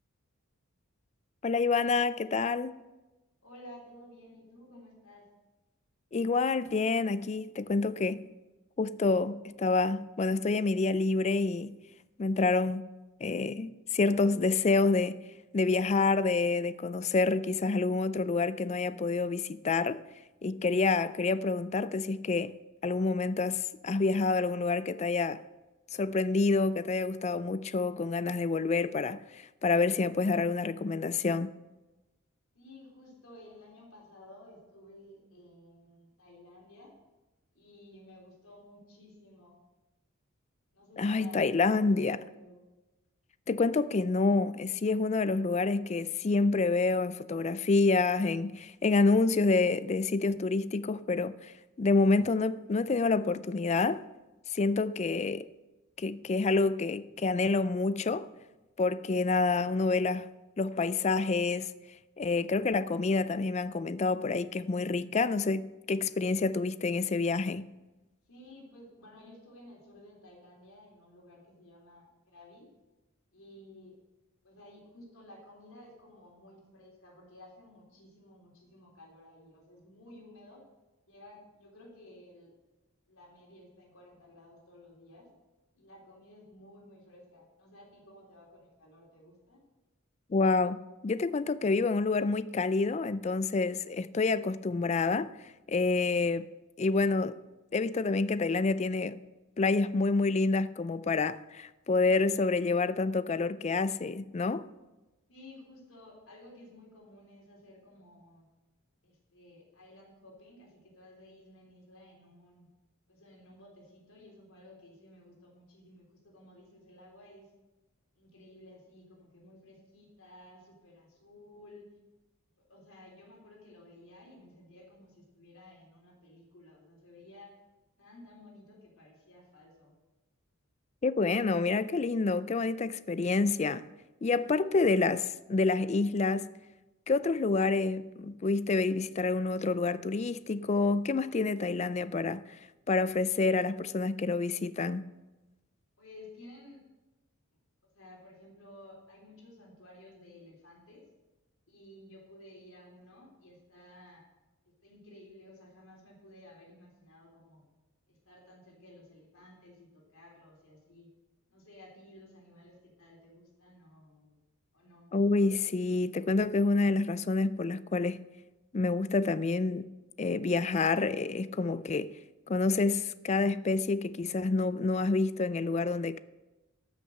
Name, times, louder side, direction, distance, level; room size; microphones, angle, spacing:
voice 1, 1.4-2.8 6.1-8.3 8.8-11.8 12.2-12.8 13.2-15.2 15.5-20.0 20.4-22.5 22.8-25.4 25.9-31.5 41.0-42.2 43.5-51.5 51.8-54.0 54.5-55.5 56.0-58.3 58.8-60.3 60.6-61.7 62.2-67.6 90.3-95.3 95.7-96.5 96.8-97.4 97.7-99.2 99.6-104.7 131.0-133.8 134.2-136.5 137.1-142.4 142.9-145.0 165.1-168.2 168.7-169.9 170.2-172.2 172.5-176.2, left 3 dB, 30° left, 0.3 m, -28 dB
voice 2, 3.4-5.3 32.5-36.9 37.5-39.6 40.7-42.6 68.3-72.7 73.3-74.0 74.4-80.6 81.1-82.5 83.1-85.3 85.7-89.6 105.3-108.5 109.0-112.7 113.1-117.5 118.1-121.9 122.6-127.5 128.0-130.0 146.0-146.8 147.9-151.0 151.7-154.3 154.8-157.6 158.1-161.1 161.5-164.4 164.7-165.1, left 1 dB, 70° left, 3.7 m, -54 dB
13.5 x 6.6 x 6.4 m
head